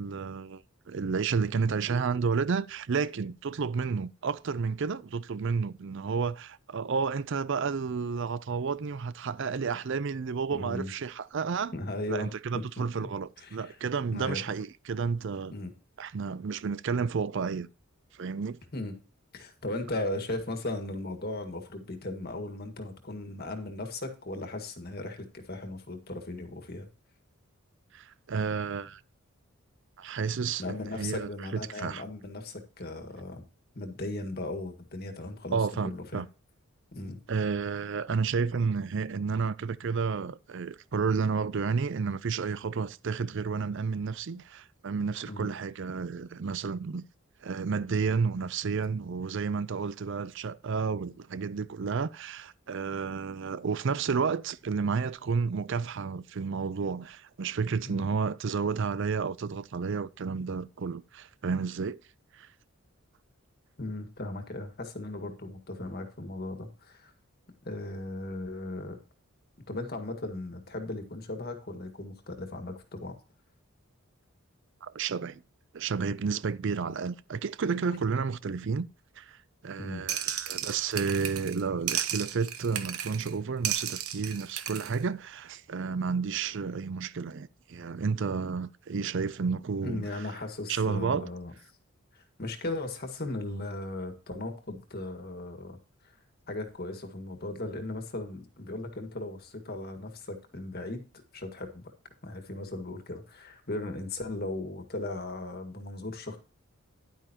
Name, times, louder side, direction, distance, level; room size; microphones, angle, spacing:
voice 1, 0.0-11.7 12.1-15.5 16.0-17.7 18.2-18.6 27.9-29.0 30.0-32.0 35.5-36.3 37.3-47.0 47.4-62.0 62.3-62.5 74.8-75.4 75.7-78.9 79.2-79.4 79.6-90.1 90.7-91.3, right 5 dB, 55° right, 0.5 m, -31 dB
voice 2, 10.5-10.9 11.7-12.6 13.0-13.1 13.4-13.8 14.1-14.4 15.5-15.7 18.7-18.9 19.3-26.9 30.6-33.4 33.7-35.6 35.8-36.2 36.9-37.2 45.2-45.5 57.8-58.0 63.8-67.1 67.6-69.0 69.7-73.1 79.8-80.0 89.8-91.5 92.1-95.8 96.5-101.0 101.3-101.8 102.2-106.4, left 2 dB, 45° left, 1.8 m, -37 dB
sound 1, 80.1-81.6 81.9-83.3 83.6-85.0, right 10 dB, 80° right, 1.1 m, -34 dB
11.0 x 9.1 x 2.9 m
head